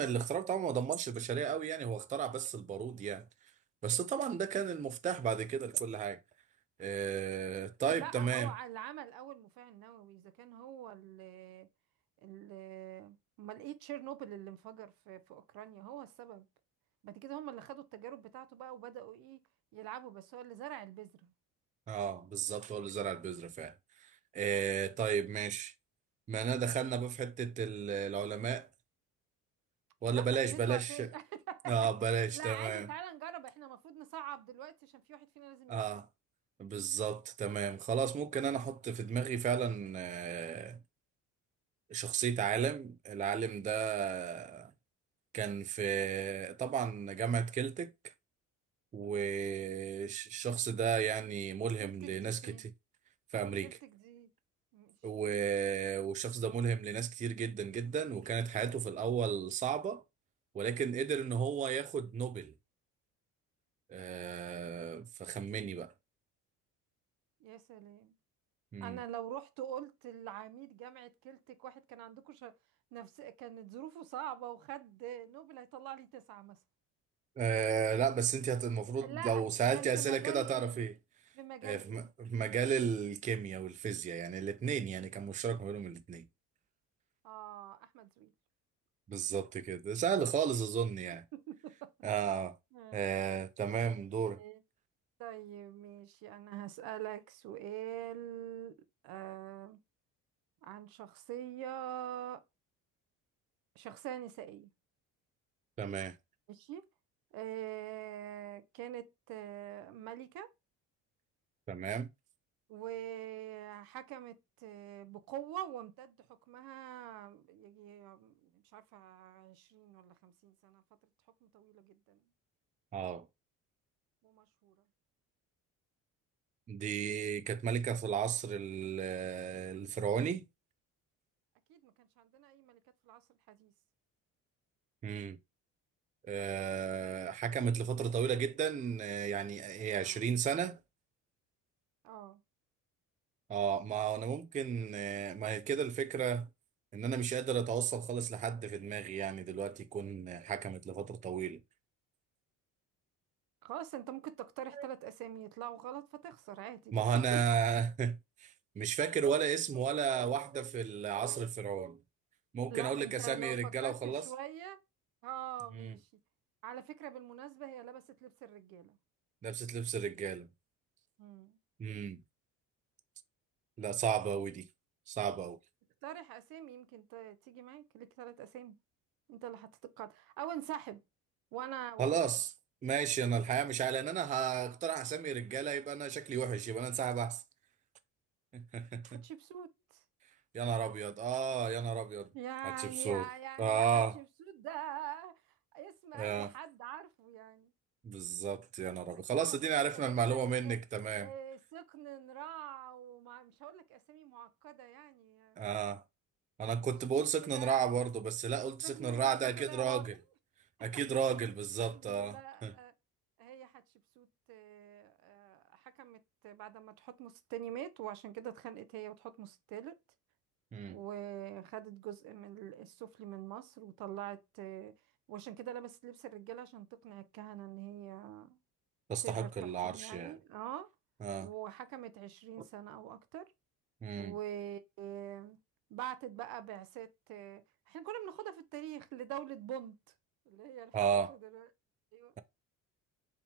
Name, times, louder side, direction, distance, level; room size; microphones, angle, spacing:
voice 1, 0.0-3.2 3.8-6.2 6.8-8.5 21.9-23.7 24.0-25.7 26.3-28.7 30.0-31.1 31.7-32.9 35.7-36.1 36.6-40.8 41.9-44.7 45.3-47.9 48.9-52.7 53.3-53.8 55.0-60.0 60.5-62.5 63.9-65.9 68.7-69.0 77.4-80.9 81.6-86.2 89.1-91.2 92.0-92.6 92.9-94.4 105.8-106.2 111.7-112.1 122.9-123.3 126.7-130.4 135.0-135.4 136.2-140.8 143.5-146.5 146.9-151.6 154.7-154.9 156.9-162.0 162.5-164.3 165.8-165.9 169.4-170.5 171.8-172.2 173.8-174.7 175.1-175.6 182.0-182.5 182.8-187.4 188.5-189.2 190.5-192.3 192.6-193.3 193.6-194.2 196.1-196.5 198.0-201.3 205.6-206.0 206.6-210.1 210.8-212.7 220.7-221.0 229.1-230.3 231.2-231.5 234.0-234.4 240.9-241.3, right 8 dB, 20° right, 0.4 m, -34 dB
voice 2, 7.9-11.7 12.2-16.4 17.0-19.4 19.7-21.3 24.5-24.7 30.1-31.8 32.3-35.8 49.5-49.6 51.8-52.6 53.6-54.3 54.7-54.9 67.4-68.1 68.8-72.5 72.9-76.6 79.0-79.4 79.7-80.8 81.3-82.1 87.2-88.3 91.3-91.9 92.7-93.0 93.6-93.8 94.1-94.6 95.2-98.7 99.0-99.8 100.6-102.4 103.8-104.7 106.5-106.8 107.3-110.5 112.7-116.2 116.5-120.8 121.4-122.2 124.2-124.7 131.7-133.7 139.9-140.3 142.0-142.4 153.6-157.0 157.3-157.4 159.2-159.4 159.7-159.9 162.7-164.8 165.2-166.1 166.6-169.0 171.2-171.6 176.0-178.8 179.3-181.0 181.5-182.1 189.0-190.0 192.3-195.4 195.7-197.7 199.5-199.6 200.2-200.4 200.6-200.8 201.2-205.6 206.8-206.9 207.5-207.8 208.8-210.0 211.9-212.9 213.4-213.8 214.2-220.0 220.9-224.9 225.3-228.6 229.2-230.9 231.4-233.5 234.2-235.6 235.9-240.0 240.5-241.7 242.1-242.3, right 12 dB, 75° right, 0.7 m, -45 dB
4.3 x 3.5 x 2.9 m
cardioid pair, 95°, 36 cm